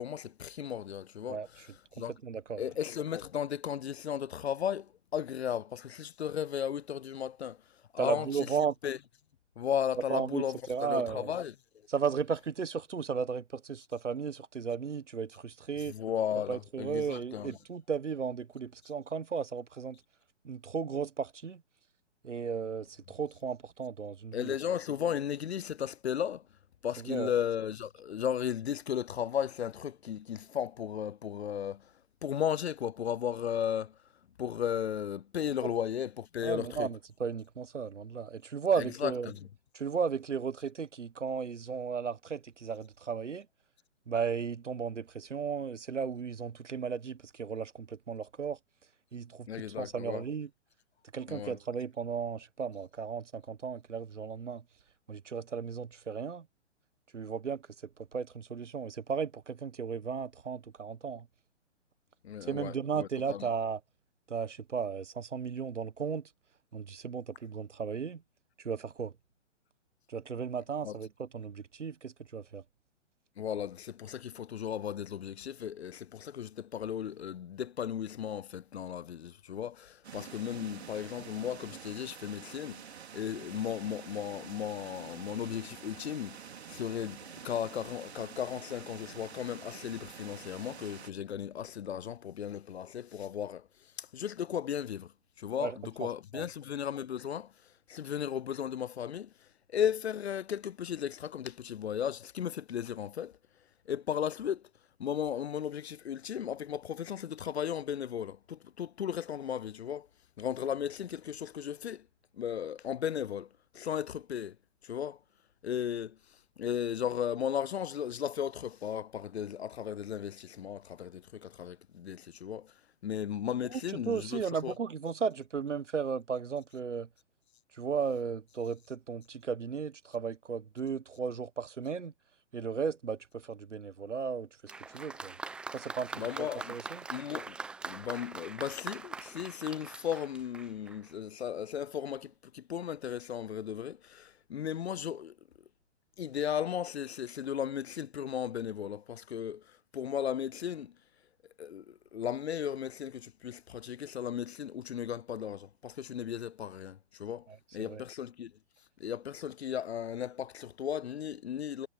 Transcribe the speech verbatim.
pour moi, c'est primordial, tu vois. Ouais, je suis Donc, complètement d'accord et, avec et toi. se mettre dans des conditions de travail agréables. Parce que si tu te réveilles à huit heures du matin, T'as à la boule au ventre, anticiper, voilà, t'as t'as pas la envie, boule au ventre d'aller au et cetera euh, travail, ça va se répercuter sur tout. Ça va te répercuter sur ta famille, sur tes amis. Tu vas être frustré, tu vas pas voilà, être heureux et, et exactement. toute ta vie va en découler. Parce que, encore une fois, ça représente une trop grosse partie et euh, c'est trop, trop important dans une Et vie. les gens, souvent, ils négligent cet aspect-là parce C'est qu'ils vrai. euh, genre, genre, ils disent que le travail, c'est un truc qu'ils qu'ils font pour, euh, pour, euh, pour manger, quoi, pour avoir, euh, pour euh, payer leur loyer, pour payer Ouais, mais leur non, truc. mais c'est pas uniquement ça, loin de là. Et tu le vois avec le, Exactement. tu le vois avec les retraités qui, quand ils ont à la retraite et qu'ils arrêtent de travailler, bah, ils tombent en dépression. C'est là où ils ont toutes les maladies parce qu'ils relâchent complètement leur corps. Ils trouvent plus de sens à leur Exactement. vie. C'est quelqu'un qui a Ouais. travaillé pendant, je sais pas moi, quarante, cinquante ans et qui arrive du jour au lendemain. On dit, tu restes à la maison, tu fais rien. Tu vois bien que ça peut pas être une solution. Et c'est pareil pour quelqu'un qui aurait vingt, trente ou quarante ans, hein. Tu Ouais, sais, même ouais, demain, ouais, tu es là, tu totalement. as, je sais pas, cinq cents millions dans le compte. On te dit, c'est bon, t'as plus besoin de travailler. Tu vas faire quoi? Tu vas te lever le matin, ça va être quoi ton objectif? Qu'est-ce que tu vas faire? Voilà, c'est pour ça qu'il faut toujours avoir des objectifs et, et c'est pour ça que je t'ai parlé au- euh, d'épanouissement en fait dans la vie, tu vois. Parce que même, par exemple, moi, comme je t'ai dit, je fais médecine et mon, mon, mon, mon, mon objectif ultime serait qu'à quarante qu'à quarante-cinq ans, je sois quand même assez libre financièrement, que, que j'ai gagné assez d'argent pour bien le placer, pour avoir juste de quoi bien vivre, tu Ouais, je vois, de comprends, je quoi bien comprends. subvenir à mes besoins, subvenir aux besoins de ma famille et faire euh, quelques petits extras comme des petits voyages, ce qui me fait plaisir en fait. Et par la suite, moi, mon, mon objectif ultime avec ma profession, c'est de travailler en bénévole, tout, tout, tout le restant de ma vie, tu vois. Rendre la médecine quelque chose que je fais euh, en bénévole, sans être payé, tu vois. Et, et genre, euh, mon argent, je, la je la fais autre part, par des, à travers des investissements, à travers des trucs, à travers des, tu vois. Mais ma Oui, médecine, surtout je aussi, veux il y que en ce a soit... beaucoup qui font ça. Tu peux même faire, euh, par exemple, euh, tu vois, tu aurais peut-être ton petit cabinet, tu travailles quoi, deux, trois jours par semaine, et le reste, bah, tu peux faire du bénévolat ou tu fais ce que tu veux, quoi. Ça, c'est pas un truc Bah, qui pourrait moi, t'intéresser? moi- bah, bah si, si, c'est une forme, ça- c'est un format qui, qui peut m'intéresser en vrai de vrai, mais moi, je, idéalement, c'est c'est- c'est de la médecine purement en bénévolat, parce que pour moi, la médecine, euh, la meilleure médecine que tu puisses pratiquer, c'est la médecine où tu ne gagnes pas d'argent, parce que tu n'es biaisé par rien, tu vois, Ouais, et il c'est y a vrai. personne qui, il y a personne qui a un impact sur toi, ni, ni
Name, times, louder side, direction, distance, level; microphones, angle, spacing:
voice 1, 0.0-2.1 2.6-7.6 7.9-8.5 8.8-9.0 9.6-11.5 15.9-17.6 24.3-26.5 26.8-31.9 32.2-34.0 34.4-36.9 38.8-39.4 49.5-50.2 51.3-51.6 62.2-63.5 70.8-70.9 73.4-82.8 83.1-86.4 86.7-93.7 94.0-95.1 95.4-97.5 97.9-99.3 99.7-103.4 103.9-104.7 105.0-110.1 110.4-112.1 112.4-113.5 113.7-114.6 114.8-115.2 115.6-116.2 116.6-122.7 123.0-124.7 136.1-136.7 137.1-137.6 137.8-145.4 146.2-151.0 151.6-158.5 159.0-161.9, left 9 dB, 60° left, 0.7 m, -35 dB
voice 2, 2.2-2.7 8.0-8.7 10.1-11.3 11.9-15.9 16.5-20.0 20.4-21.6 22.2-24.5 27.0-27.3 35.6-35.7 36.4-39.3 39.7-43.5 44.1-48.6 49.1-49.5 49.8-50.5 51.1-54.6 55.1-56.5 57.1-57.6 58.1-61.3 62.5-63.8 64.3-66.2 66.7-68.2 68.6-69.1 70.1-72.6 95.6-96.1 96.3-96.5 123.9-127.1 127.7-132.1 132.5-135.4 135.7-137.0 157.8-158.0, right 6 dB, 75° right, 1.4 m, -35 dB
sound 1, 80.0-91.1, right 7 dB, 60° right, 3.1 m, -48 dB
Applause, 134.7-141.1 142.0-142.1, right 4 dB, 5° right, 0.6 m, -43 dB
figure-of-eight pair, 130°, 36 cm